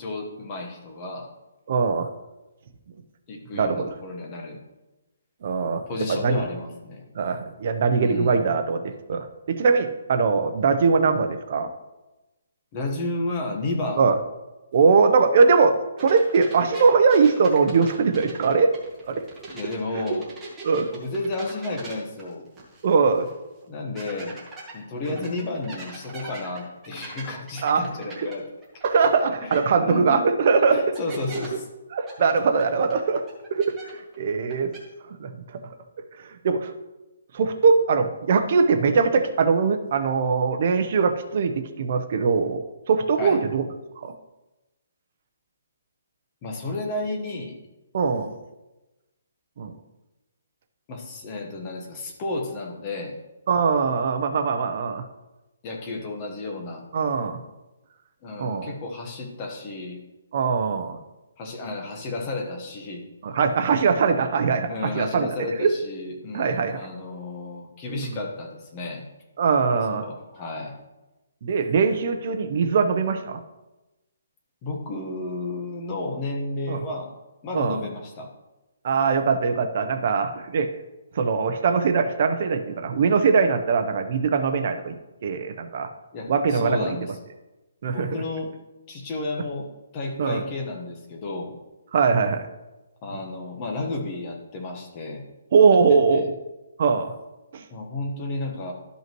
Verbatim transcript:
上手い人が行くようなところにはなるポジションがありますね。あいや、何気にうまいなと思って。うん、でちなみにあの打順は何番ですか？打順はにばん。うん、おお、なんかいやでもそれって足の速い人の順番じゃないですか？あれ？あれ？いやでも、うん、僕全然足速くないですよ。うん、なんでとりあえずにばんにしとこうかなっていう感じなんじゃないかな。監督がそうそうそう。なるほどなるほど。えー、なんだ。でもソフトあの野球ってめちゃめちゃあのあの練習がきついって聞きますけど、ソフトボールってどうなんですか？はい、まあそれなりに、うんうん、まあえっと何ですか、スポーツなので、ああまあまあまあまあ野球と同じような。あうん、結構走ったし、あ走あ走らされたし、は走らされた、はいはい、うん、走らされたし、うん、はいはい、あのー、厳しかったですね。ああ、はい。で練習中に水は飲めました？僕の年齢はまだ飲めました。ああ、よかったよかった。なんかでその下の世代下の世代っていうかな、上の世代になったらなんか水が飲めないとか言ってなんかわけのわからない言ってますね。僕の父親も体育会系なんですけど、うん、はいはいはい。あのまあラグビーやってまして、おお、はあ、本当になんか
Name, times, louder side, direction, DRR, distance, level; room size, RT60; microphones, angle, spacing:
voice 1, 0.0-1.3 3.3-4.6 5.9-7.0 8.0-8.4 12.7-14.0 19.5-20.3 20.9-22.5 23.7-24.4 24.7-28.5 29.4-30.2 30.7-31.7 43.2-43.4 46.4-47.6 50.9-53.1 55.6-56.8 58.2-60.0 61.4-63.1 64.7-69.0 69.7-70.7 74.6-77.1 77.4-78.3 86.1-87.1 87.9-88.5 88.9-89.7 89.9-91.5 93.0-95.2 96.1-96.3 97.7-98.7, left 2 dB, 20° left, 1 dB, 1.1 m, -32 dB
voice 2, 1.7-2.1 3.5-3.9 5.4-5.8 6.1-6.4 7.1-11.7 14.0-14.2 14.7-18.7 19.1-19.2 20.6-20.9 22.8-23.3 27.6-27.8 28.2-28.3 28.8-31.0 31.9-33.2 33.5-34.7 35.2-35.6 36.2-36.7 37.3-43.6 44.0-44.1 47.9-48.3 49.6-49.8 53.5-55.0 56.9-57.4 58.4-58.7 60.3-61.0 63.2-64.7 64.9-65.7 66.3-66.9 67.9-68.2 69.4-70.0 71.4-73.4 76.7-76.8 77.5-77.8 78.8-80.7 81.1-85.0 85.2-85.9 86.3-87.1 87.8-88.2 90.2-90.4 91.9-92.5 95.5-96.3 96.8-97.1 97.5-97.6, right 5 dB, 40° right, 7 dB, 0.7 m, -21 dB
sound 1, 16.0-19.8 20.1-23.0 23.3-23.4 24.0-29.2 29.5-29.6 30.5-30.6 30.9-31.5 32.1-34.2 34.4-34.8, right 2 dB, 10° right, 1.2 m, -41 dB
12.5 x 5.5 x 3.0 m, 1.0 s
hypercardioid pair, 175°, 0 cm